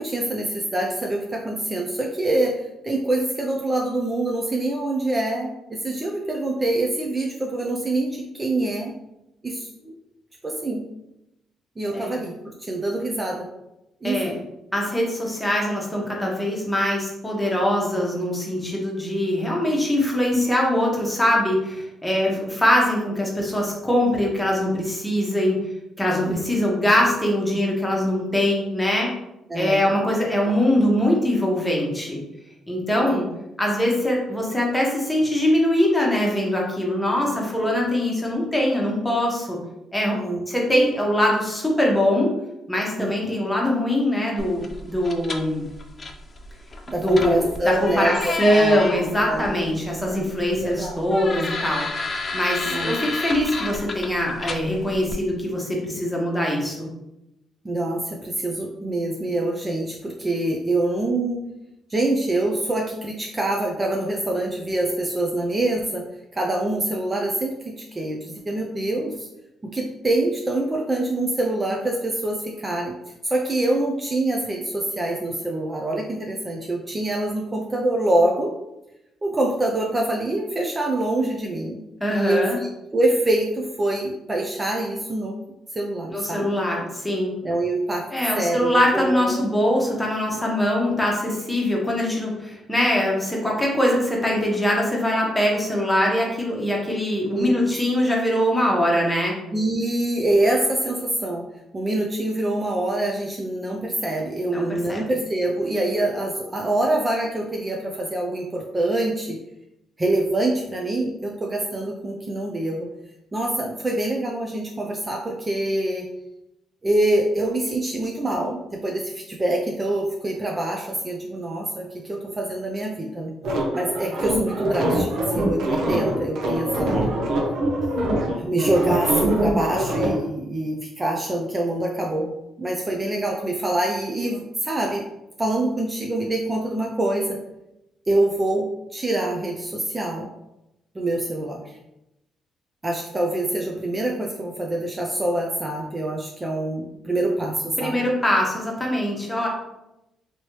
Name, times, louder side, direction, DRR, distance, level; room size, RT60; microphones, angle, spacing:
voice 1, 0.0-8.9 9.4-9.9 10.4-10.8 11.8-13.5 14.0-14.4 22.3-22.5 26.1-26.4 29.5-29.9 30.4-30.5 33.0-33.2 40.1-40.5 43.0-43.1 46.9-48.9 49.2-49.6 50.0-50.3 50.6-51.0 52.7-52.9 57.6-61.4 61.9-66.0 66.3-69.3 69.7-73.0 73.2-78.5 79.2-85.4 85.7-86.6 87.4-88.1 88.4-89.5 97.3-97.6 99.5-101.4 101.7-109.4 110.0-112.9 113.3-116.0 116.8-123.3 123.7-127.1 128.3-132.3 132.6-135.0 135.4-137.4 138.1-140.3 140.9-141.8 142.8-148.1, right 1 dB, 25° right, 0 dB, 0.4 m, -25 dB
voice 2, 14.0-14.4 14.7-25.6 26.0-29.1 29.5-32.2 32.7-33.3 33.6-39.6 39.9-40.2 40.5-42.3 42.7-45.7 46.9-51.9 52.3-56.9 82.0-82.6 86.1-87.3 88.1-99.3 104.5-105.0 147.8-149.5, left 1 dB, 10° left, -2 dB, 1.0 m, -22 dB
sound 1, 44.4-55.1, left 3 dB, 35° left, 0.4 m, -32 dB
sound 2, 123.4-130.2, right 1 dB, 75° right, 0.7 m, -23 dB
3.1 x 2.8 x 3.0 m, 0.90 s
cardioid pair, 90°, 0 cm